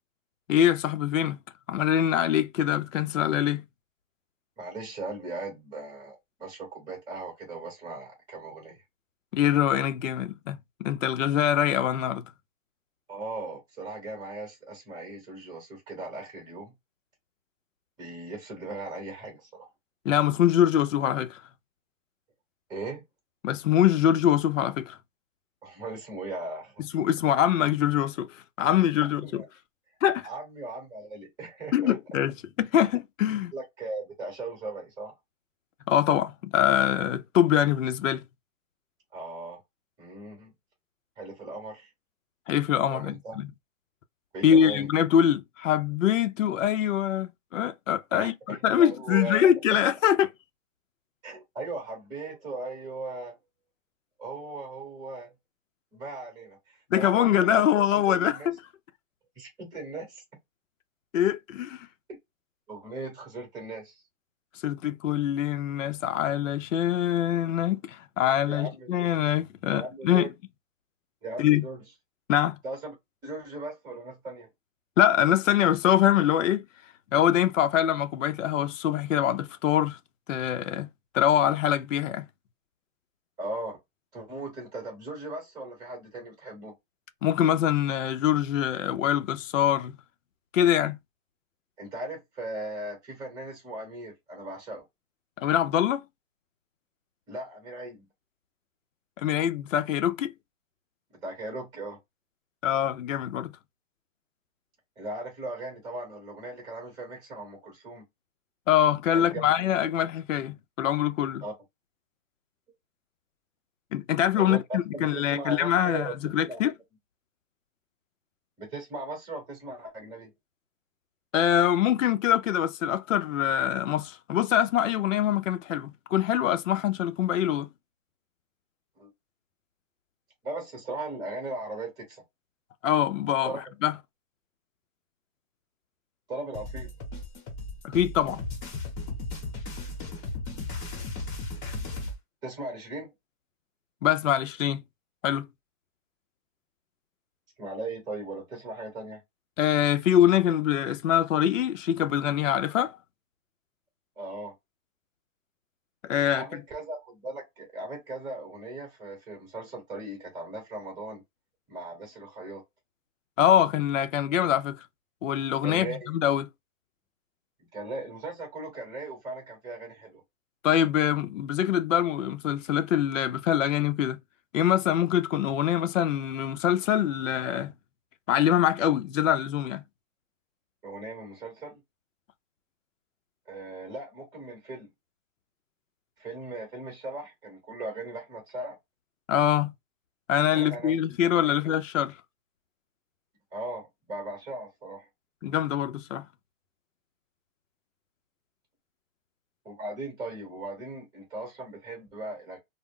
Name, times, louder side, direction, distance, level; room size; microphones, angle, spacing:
voice 1, 0.5-1.4 1.7-3.6 9.3-12.2 20.1-21.4 23.4-25.0 26.9-29.2 30.0-30.3 31.7-32.3 32.6-33.5 35.9-38.2 42.5-43.5 44.4-50.3 56.9-58.6 61.1-61.9 64.6-70.3 71.4-71.6 72.3-72.6 75.0-76.6 77.1-80.0 80.3-80.9 81.1-82.3 87.2-89.9 90.5-91.0 95.4-96.0 99.2-100.3 102.6-103.5 108.7-111.4 113.9-116.7 121.3-127.7 132.8-133.9 137.8-138.4 144.0-144.8 145.2-145.5 149.6-153.0 156.1-156.6 163.4-164.8 165.2-166.5 170.6-174.2 174.5-177.7 178.3-179.8 189.3-189.7 190.3-192.1 195.4-196.3, left 10 dB, 65° left, 0.5 m, -24 dB
voice 2, 4.6-8.8 13.1-16.7 18.0-19.7 22.7-23.0 25.6-26.8 29.2-29.5 30.2-32.2 32.8-32.9 33.5-35.1 39.1-39.6 40.0-40.5 41.2-41.9 42.9-43.4 44.3-44.9 48.1-49.5 51.2-53.4 54.2-55.3 55.9-57.6 58.1-58.5 59.3-60.2 62.7-64.0 68.5-69.1 69.7-70.3 71.2-71.8 72.6-72.9 73.2-74.5 83.4-83.8 84.1-86.7 91.8-94.8 97.3-98.1 101.1-102.0 105.0-108.0 109.1-109.7 111.4-111.5 114.4-114.6 114.9-116.1 116.4-116.7 118.6-120.3 129.0-129.1 130.4-132.2 133.4-133.6 136.3-136.9 142.4-143.1 147.6-149.2 154.2-154.5 156.3-161.2 161.7-162.6 165.6-166.2 167.7-170.2 180.8-181.8 183.5-184.9 186.2-188.8 190.5-191.0 191.2-191.6 193.5-195.1 199.6-202.6, right 2 dB, 10° right, 1.0 m, -38 dB
sound 1, 136.5-142.2, left 2 dB, 25° left, 0.9 m, -35 dB
2.1 x 2.0 x 3.6 m
hypercardioid pair, 155°, 41 cm